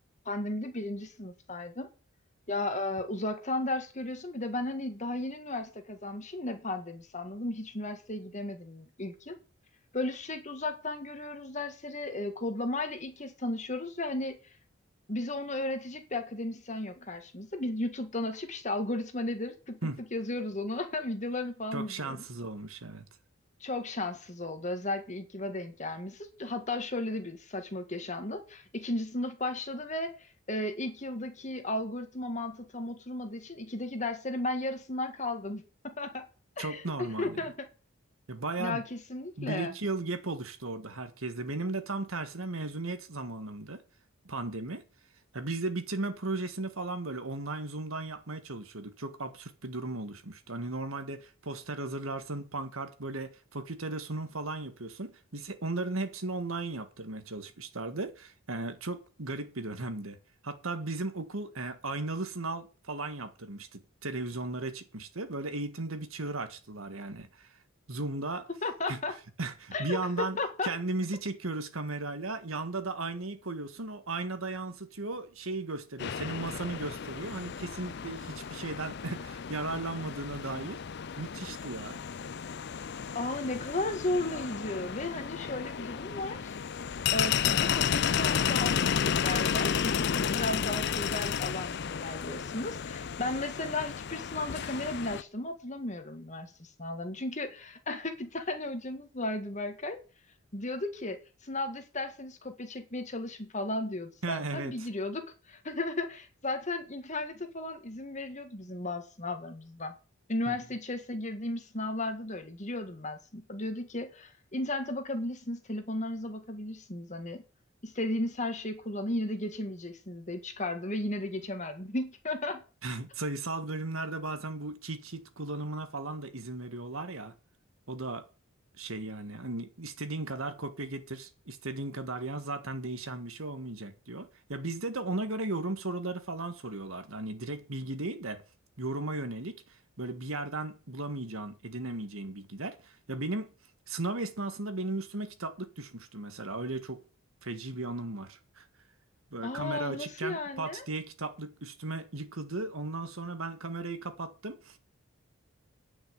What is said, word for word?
Pandemide birinci sınıftaydım. Ya e, uzaktan ders görüyorsun. Bir de ben hani daha yeni üniversite kazanmışım. Ne pandemisi anladım. Hiç üniversiteye gidemedim ilk yıl. Böyle sürekli uzaktan görüyoruz dersleri. E, kodlamayla ilk kez tanışıyoruz ve hani bize onu öğretecek bir akademisyen yok karşımızda. Biz YouTube'dan açıp işte algoritma nedir tık Hı, tık tık yazıyoruz onu. Videolarını falan çok izliyoruz. şanssız olmuş, evet. Çok şanssız oldu. Özellikle ilk yıla denk gelmesi. Hatta şöyle de bir saçmalık yaşandı. İkinci sınıf başladı ve e, ilk yıldaki algoritma mantığı tam oturmadığı için ikideki derslerin ben yarısından kaldım. Çok normal ya. Ya Ya bayağı bir iki kesinlikle. yıl gap oluştu orada herkeste. Benim de tam tersine mezuniyet zamanımdı pandemi. Ya biz de bitirme projesini falan böyle online Zoom'dan yapmaya çalışıyorduk. Çok absürt bir durum oluşmuştu. Hani normalde poster hazırlarsın, pankart, böyle fakültede sunum falan yapıyorsun. Biz onların hepsini online yaptırmaya çalışmışlardı. Ee, çok garip bir dönemdi. Hatta bizim okul e, aynalı sınav falan yaptırmıştı. Televizyonlara çıkmıştı. Böyle eğitimde bir çığır açtılar yani. Zoom'da bir yandan kendimizi çekiyoruz kamerayla. Yanda da aynayı koyuyorsun. O aynada yansıtıyor. Şeyi gösteriyor. Senin masanı gösteriyor. Hani kesinlikle hiçbir şeyden yararlanmadığına dair. Müthişti ya. Aa, ne kadar zorlayıcı ve hani şöyle bir durum var. Ee, sizde fakülte daha küçük galiba. Siz biraz daha sözel alan ilerliyorsunuz. Ben mesela hiçbir sınavda kamera bile açtığımı hatırlamıyorum üniversite sınavlarını. Çünkü bir tane hocamız vardı Berkay. Diyordu ki sınavda isterseniz kopya çekmeye çalışın falan diyordu zaten. Bir Evet. giriyorduk. Zaten internete falan izin veriliyordu bizim bazı sınavlarımızda. Üniversite içerisine girdiğimiz sınavlarda da öyle. Giriyordum ben sınıfa. Diyordu ki internete bakabilirsiniz, telefonlarınıza bakabilirsiniz. Hani istediğiniz her şeyi kullanın yine de geçemeyeceksiniz deyip çıkardı ve yine de geçemezdik. Sayısal bölümlerde bazen bu cheat sheet kullanımına falan da izin veriyorlar ya. O da şey yani hani istediğin kadar kopya getir, istediğin kadar yaz, zaten değişen bir şey olmayacak diyor. Ya bizde de ona göre yorum soruları falan soruyorlardı. Hani direkt bilgi değil de yoruma yönelik böyle bir yerden bulamayacağın, edinemeyeceğin bilgiler. Ya benim sınav esnasında benim üstüme kitaplık düşmüştü mesela. Öyle çok feci bir anım var. Böyle kamera Aa, nasıl açıkken yani? pat diye kitaplık üstüme yıkıldı. Ondan sonra ben kamerayı kapattım.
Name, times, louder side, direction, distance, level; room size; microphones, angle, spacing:
voice 1, 0.3-1.9 2.5-9.4 9.9-14.4 15.1-19.8 20.1-22.2 23.6-36.3 36.6-37.7 38.6-39.7 68.6-69.1 69.7-70.7 83.1-86.6 87.1-100.0 100.5-109.9 110.3-117.4 117.8-122.6 149.4-150.9, left 2 dB, 35° left, 1.9 m, -35 dB
voice 2, 21.7-23.0 36.6-37.4 38.3-38.8 39.4-43.8 44.2-44.8 45.3-60.2 60.4-67.5 67.9-68.5 68.9-69.0 69.4-70.4 70.6-80.8 81.2-82.0 104.2-104.9 110.5-110.6 122.8-127.3 127.9-128.3 128.8-138.4 138.8-143.5 143.9-147.0 147.4-148.6 149.3-154.8, right 2 dB, 90° right, 1.7 m, -36 dB
sound 1, 76.0-95.2, left 7 dB, 55° left, 0.5 m, -32 dB
10.0 x 6.1 x 8.5 m
head